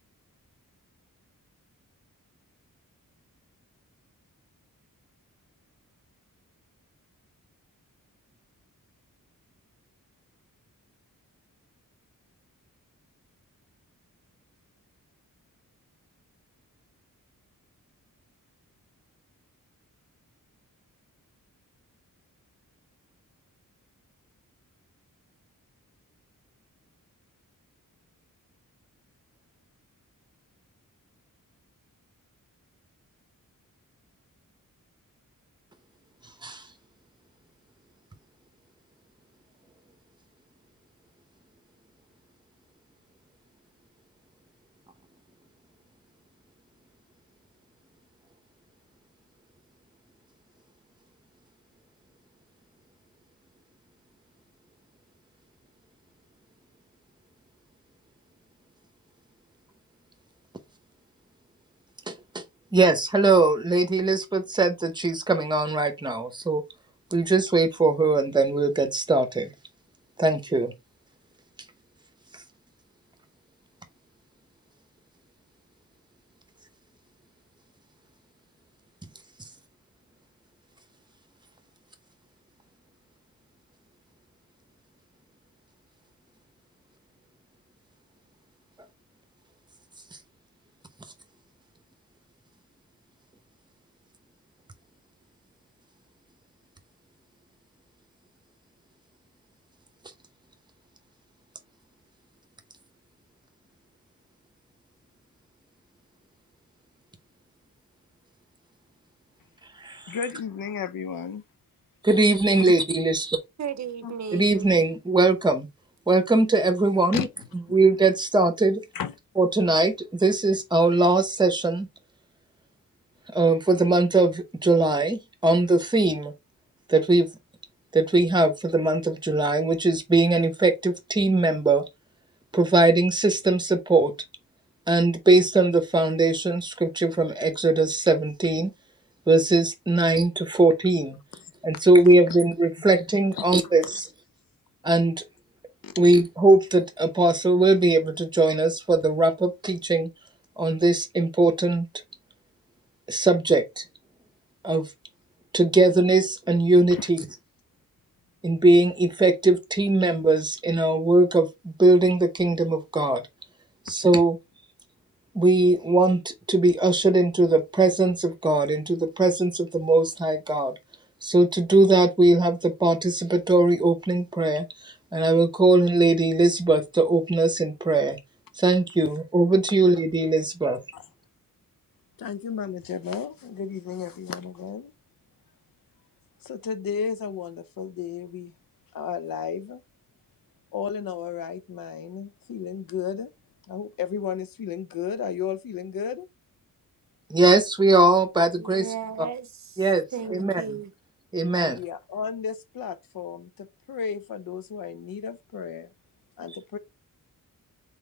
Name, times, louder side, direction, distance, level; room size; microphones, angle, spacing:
voice 1, 62.1-62.4 62.7-66.6 67.1-69.5 70.2-70.7 109.8-110.2 112.0-113.4 114.3-115.7 116.1-117.3 117.7-118.8 119.4-121.9 123.3-126.3 126.9-127.3 127.9-131.8 132.5-134.1 134.9-138.7 139.3-141.2 141.6-144.0 144.8-145.2 146.0-150.1 150.6-151.9 153.1-153.8 154.6-154.9 155.5-157.2 158.4-163.2 163.9-164.4 165.3-170.7 171.2-178.2 178.6-180.8 197.3-198.9 199.8-200.0 200.3-200.8 201.3-201.8, right 2 dB, 15° right, 0.8 m, -20 dB
voice 2, 110.1-111.4 114.0-114.1 114.4-114.5 117.1-117.3 118.9-119.1 143.4-143.5 143.9-144.0 145.8-146.0 156.9-157.1 180.9-181.0 182.2-184.9 186.4-188.5 188.9-189.8 190.7-193.3 193.7-196.3 200.2-200.3 201.5-205.9 206.4-206.8, left 7 dB, 80° left, 0.6 m, -33 dB
voice 3, 113.6-114.7 198.6-199.8 200.1-200.9, right 7 dB, 55° right, 0.6 m, -34 dB
4.1 x 3.9 x 3.3 m
wide cardioid pair, 175°, 34 cm